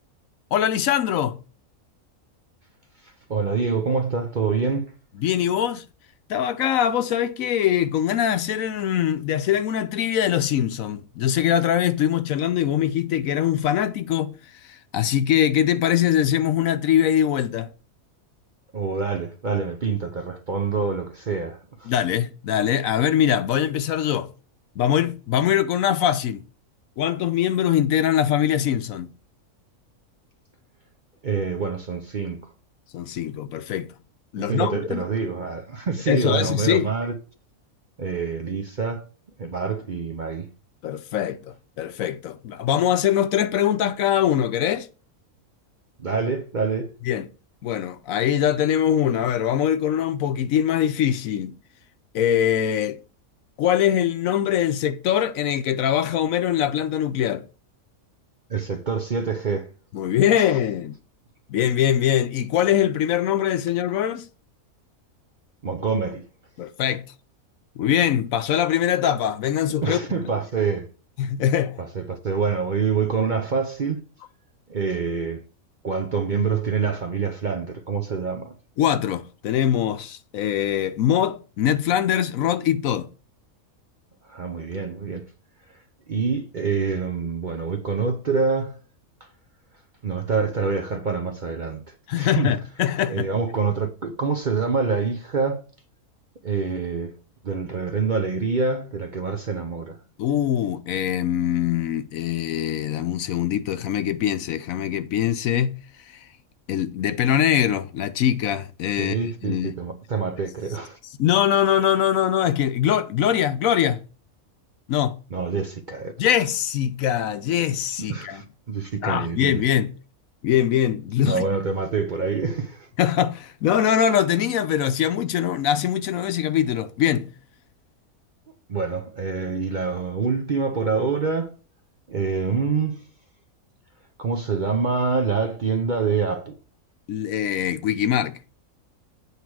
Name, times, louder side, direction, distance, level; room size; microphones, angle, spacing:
voice 1, 0.5-1.4 5.2-5.9 6.3-14.4 14.6-17.7 21.9-24.3 24.8-26.4 27.0-29.1 32.9-33.9 34.3-35.0 36.1-36.9 40.8-44.9 47.0-47.3 47.6-51.5 52.1-53.0 53.6-57.4 59.9-60.9 61.5-64.3 66.6-67.0 67.8-70.0 71.2-71.8 78.8-83.1 92.1-93.3 100.2-105.8 106.7-109.7 111.2-114.0 114.9-115.2 116.2-118.4 119.0-119.9 120.4-121.4 123.0-127.3 137.1-138.4, left 10 dB, 70° left, 1.0 m, -22 dB
voice 2, 3.0-4.9 18.7-21.9 31.2-32.5 34.4-37.1 38.0-39.1 39.4-40.5 46.0-46.9 58.5-59.7 60.4-60.5 65.6-66.3 69.8-70.9 71.8-74.0 74.7-75.4 75.8-78.5 84.3-85.3 86.1-88.8 89.2-89.3 90.0-91.8 92.2-92.6 93.1-95.6 96.4-97.1 97.4-100.0 109.0-111.0 115.3-116.3 118.0-119.6 121.2-122.9 128.7-131.5 132.1-133.0 134.2-136.6, right 5 dB, 45° right, 0.7 m, -26 dB
8.1 x 5.0 x 4.6 m
omnidirectional pair, 1.5 m